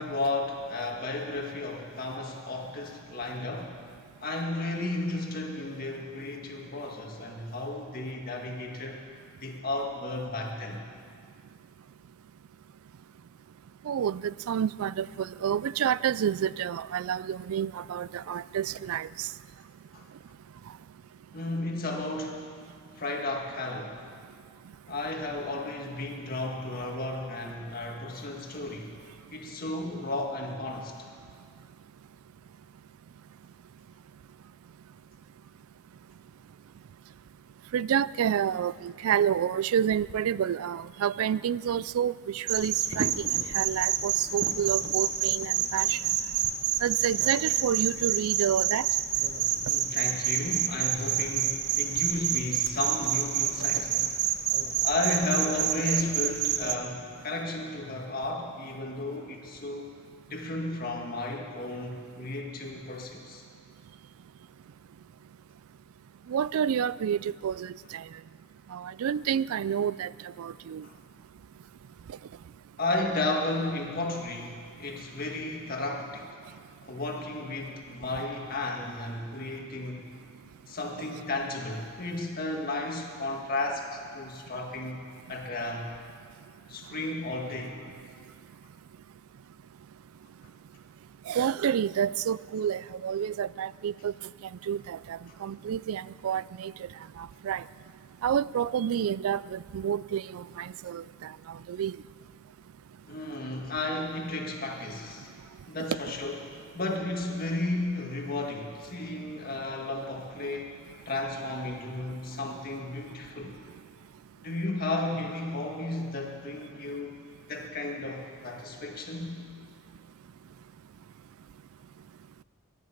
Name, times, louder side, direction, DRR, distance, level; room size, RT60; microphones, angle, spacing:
voice 1, 0.0-3.7 4.2-9.0 9.4-10.8 19.9-20.0 21.3-22.5 23.0-24.0 24.9-29.0 29.3-30.9 49.7-54.0 54.8-59.9 60.3-63.4 70.8-71.0 72.8-76.3 76.8-80.1 80.7-85.0 85.3-85.9 86.7-87.8 103.0-105.3 105.7-110.7 111.1-113.6 114.4-117.2 117.5-119.5, left 2 dB, 45° left, 1 dB, 1.9 m, -33 dB
voice 2, 13.9-19.3 37.7-46.0 46.8-48.9 66.3-68.0 68.7-70.1 70.4-70.8 91.3-94.1 94.7-96.9 97.2-97.6 98.2-101.3 101.7-102.0, right 8 dB, 85° right, 19 dB, 0.3 m, -29 dB
sound 1, 42.5-56.7, right 10 dB, 50° right, 0.7 m, -28 dB
23.0 x 10.5 x 5.8 m, 2.1 s
head